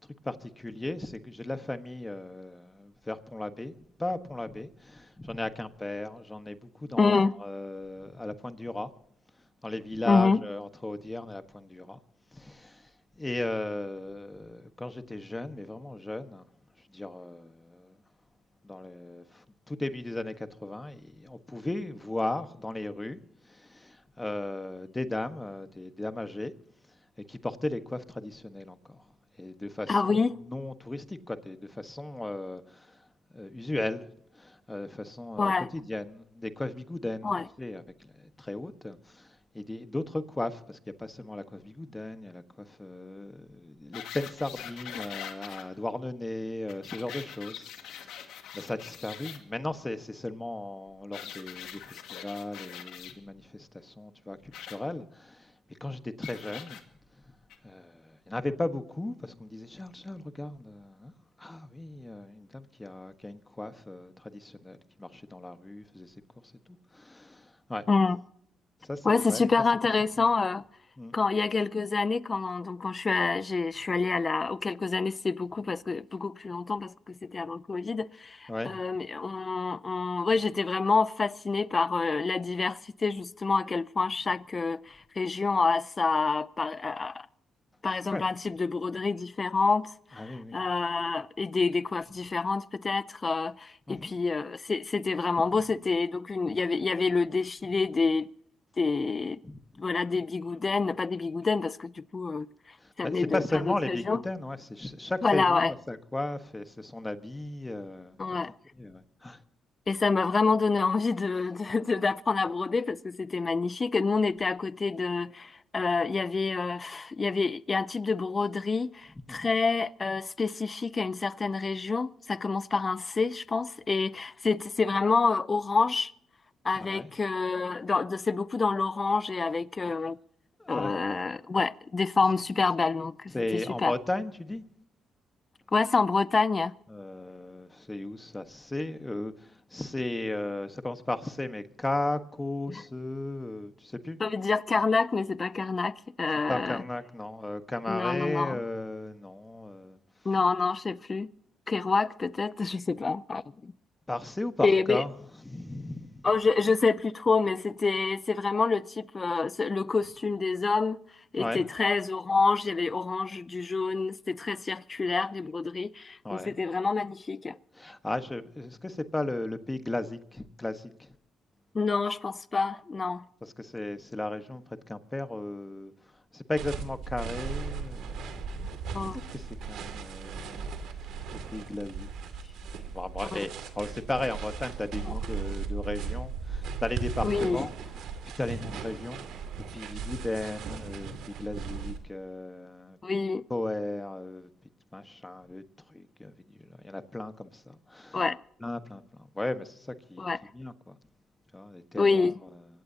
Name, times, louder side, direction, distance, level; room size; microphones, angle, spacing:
voice 1, 0.2-3.7 4.0-8.9 9.6-12.0 12.3-12.9 13.2-16.5 16.9-17.9 18.6-23.2 23.4-26.5 27.2-29.0 29.4-33.1 33.3-34.1 34.3-37.3 37.6-48.3 48.5-55.5 55.8-56.8 57.6-61.1 61.4-66.1 66.7-67.8 68.8-69.4 71.0-71.1 78.5-78.8 88.1-88.2 90.2-90.6 93.9-94.1 99.4-99.6 102.8-108.2 108.8-109.4 119.3-119.5 126.8-127.1 130.6-131.4 133.3-134.6 136.9-144.2 146.5-150.0 154.1-155.1 155.4-156.3 161.4-161.6 166.2-166.5 167.7-171.2 173.4-175.9 176.3-178.7 179.1-182.1 182.4-182.6 182.9-187.7 188.0-188.1 188.4-189.4 189.7-193.0 193.5-194.5 194.9-198.2 198.6-201.0 201.5-202.5, left 2 dB, 15° left, 1.4 m, -36 dB
voice 2, 7.0-7.3 10.1-10.4 29.9-30.4 35.4-35.7 37.2-37.5 67.9-68.2 69.0-70.6 71.1-87.3 87.8-98.3 98.8-99.4 99.8-102.5 103.0-103.4 103.9-104.2 105.2-105.7 108.2-108.5 109.9-126.1 126.6-130.2 130.7-133.9 135.7-136.8 142.7-142.8 144.2-146.8 147.9-148.6 150.2-151.3 151.7-153.7 154.6-155.0 156.2-161.0 161.3-167.6 171.7-173.2 178.9-179.2 185.1-185.2 187.2-187.7 193.0-193.4 198.1-198.4 200.2-200.4 202.0-202.3, left 4 dB, 30° left, 0.5 m, -27 dB
sound 1, 43.9-45.6 46.7-49.4 51.1-53.1 54.5-54.8 56.2-56.8 57.5-57.6, left 10 dB, 85° left, 2.1 m, -42 dB
sound 2, 176.6-192.0, right 5 dB, 80° right, 2.4 m, -37 dB
24.0 x 17.0 x 2.8 m
cardioid pair, 90°, 0 cm